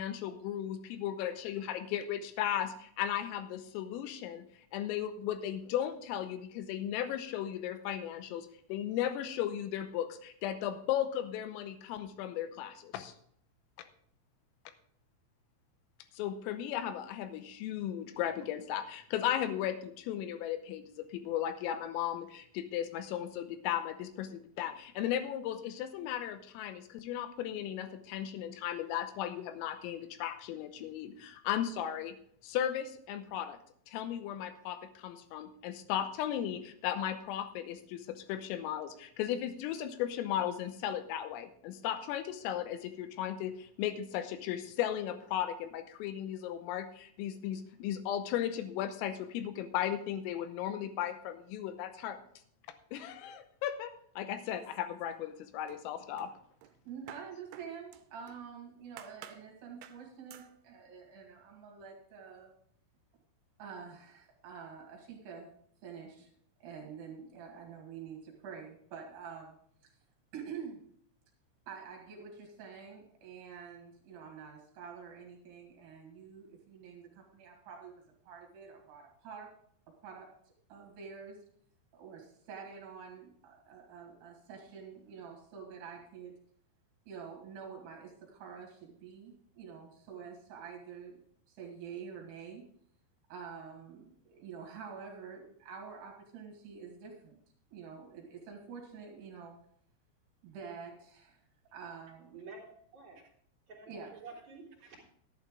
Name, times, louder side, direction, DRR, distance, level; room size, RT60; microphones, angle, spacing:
voice 1, 0.0-4.5 4.7-13.1 16.2-20.8 21.1-32.2 32.4-33.6 33.9-52.2 52.9-56.3, left 10 dB, 85° left, 10 dB, 3.4 m, -36 dB
sound 1, 54.6-55.4 55.7-58.5 59.0-59.5 59.8-60.0 60.3-60.5, right 11 dB, 80° right, 3.1 m, -53 dB
voice 2, 56.9-62.5 63.6-65.5 65.8-66.3 66.6-69.6 69.8-69.9 70.3-70.8 71.7-79.5 79.9-80.3 80.7-81.4 81.9-86.4 87.1-91.2 91.5-92.7 93.3-97.4 97.7-99.6 100.4-101.4 101.7-102.4 103.9-104.1 104.8-104.9, right 6 dB, 60° right, 0 dB, 3.5 m, -47 dB
voice 3, 102.3-103.2 103.7-105.0, right 4 dB, 35° right, -3 dB, 2.8 m, -50 dB
11.5 x 10.5 x 3.7 m, 0.64 s
omnidirectional pair, 6.0 m